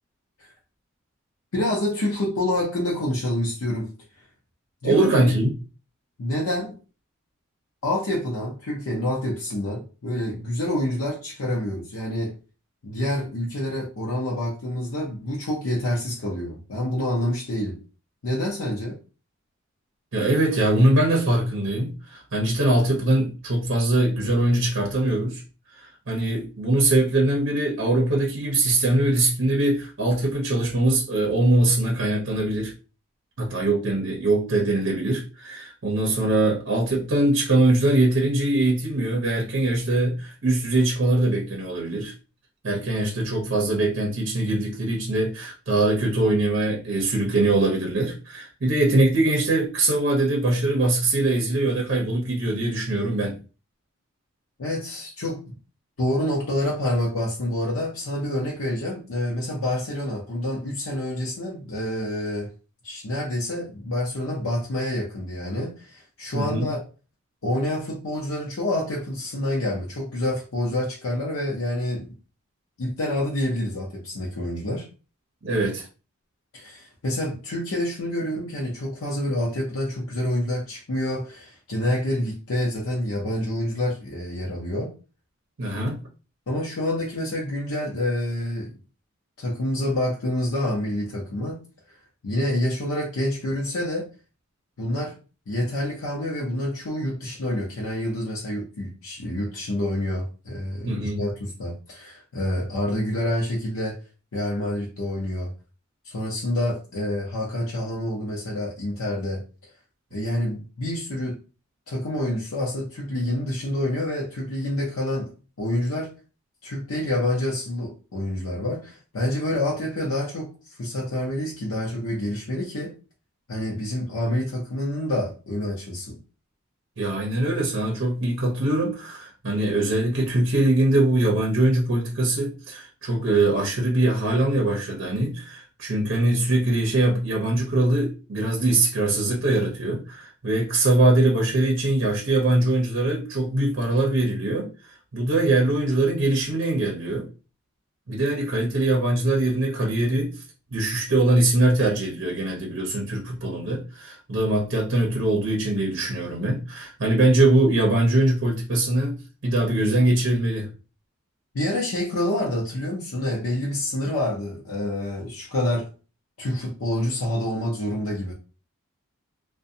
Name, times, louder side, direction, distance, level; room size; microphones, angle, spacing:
voice 1, 1.5-3.9 4.8-5.4 6.2-6.7 7.8-12.3 12.8-17.8 18.2-19.0 54.6-55.5 56.0-62.5 62.8-66.8 67.4-72.1 72.8-74.9 76.5-84.9 86.5-88.7 89.4-91.6 92.2-94.1 94.8-95.2 95.5-104.0 104.3-105.5 106.0-109.4 110.1-111.4 111.9-115.3 115.6-116.1 116.6-122.9 123.5-126.2 161.5-165.9 166.4-168.3, left 1 dB, 90° left, 0.6 m, -27 dB
voice 2, 4.8-5.6 20.1-25.4 25.7-32.7 33.4-42.1 42.6-53.3 66.3-66.7 75.4-75.9 85.6-86.0 100.8-101.2 127.0-144.7 145.1-147.3 148.1-150.4 150.7-160.7, right 2 dB, 55° right, 0.6 m, -22 dB
2.5 x 2.2 x 2.7 m
head